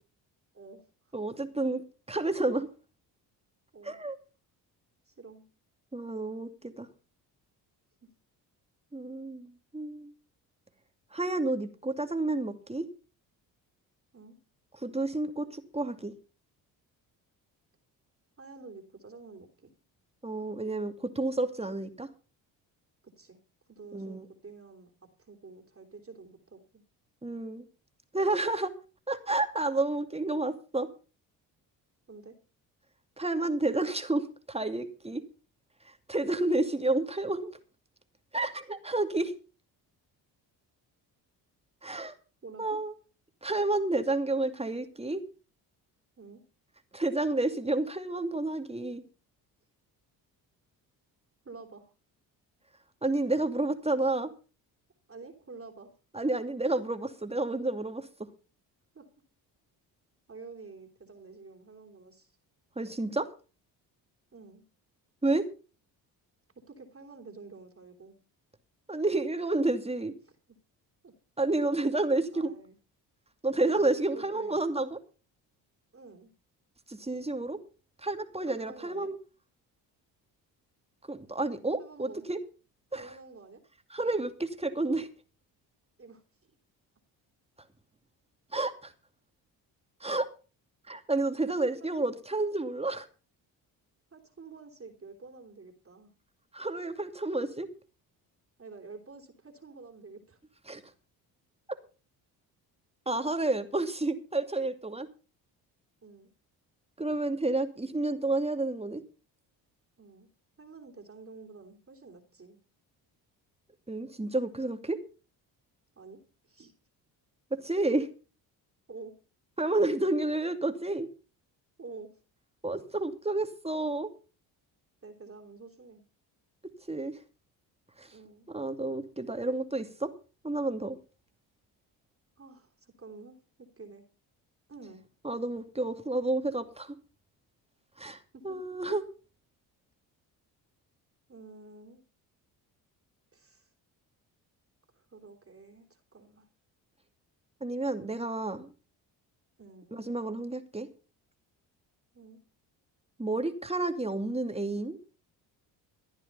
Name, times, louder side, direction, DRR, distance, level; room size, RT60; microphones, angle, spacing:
voice 1, 0.5-1.2 3.7-4.0 5.0-5.5 8.0-8.1 14.1-14.4 18.4-19.7 23.2-23.4 23.7-26.8 32.1-32.4 42.4-42.8 46.2-46.4 51.4-51.9 55.1-55.9 58.9-59.1 60.3-62.3 64.3-64.6 66.5-68.2 70.2-70.3 71.0-71.1 72.3-72.8 73.7-74.6 75.9-76.3 78.4-79.1 81.8-82.3 82.9-83.6 86.0-86.2 91.8-91.9 94.1-96.1 98.6-100.4 106.0-106.3 110.0-110.3 110.6-112.6 115.9-116.2 116.5-116.7 118.9-119.1 121.8-122.2 125.0-126.0 128.1-128.5 132.4-134.0 134.7-135.1 138.3-138.6 141.3-142.0 143.3-143.7 144.9-146.5 149.6-150.0 152.1-152.4, right 4 dB, 30° right, 1 dB, 3.3 m, -49 dB
voice 2, 1.1-2.7 3.8-4.2 5.9-6.9 8.9-10.1 11.1-12.9 14.8-16.1 20.2-22.1 23.9-24.2 27.2-27.6 28.1-28.7 29.1-30.9 33.2-35.2 36.1-37.5 38.3-39.3 41.8-42.1 42.6-42.9 43.4-45.2 46.9-49.0 53.0-54.3 56.1-58.1 62.8-63.3 65.2-65.5 68.9-70.1 71.4-72.5 73.4-75.0 76.9-77.6 78.0-79.2 81.1-82.4 82.9-83.1 83.9-85.1 88.5-88.9 90.0-90.3 90.9-93.1 96.5-97.7 100.7-100.8 103.1-105.1 107.0-109.0 113.9-115.0 117.5-118.1 119.6-121.1 122.6-124.1 126.9-127.2 128.0-128.1 128.5-130.1 130.4-131.0 135.2-137.0 138.0-139.0 147.6-148.7 149.9-150.9 153.2-155.0, right 2 dB, 15° right, 8 dB, 2.5 m, -30 dB
14.5 x 10.5 x 5.4 m, 0.35 s
supercardioid pair, 65°, 45 cm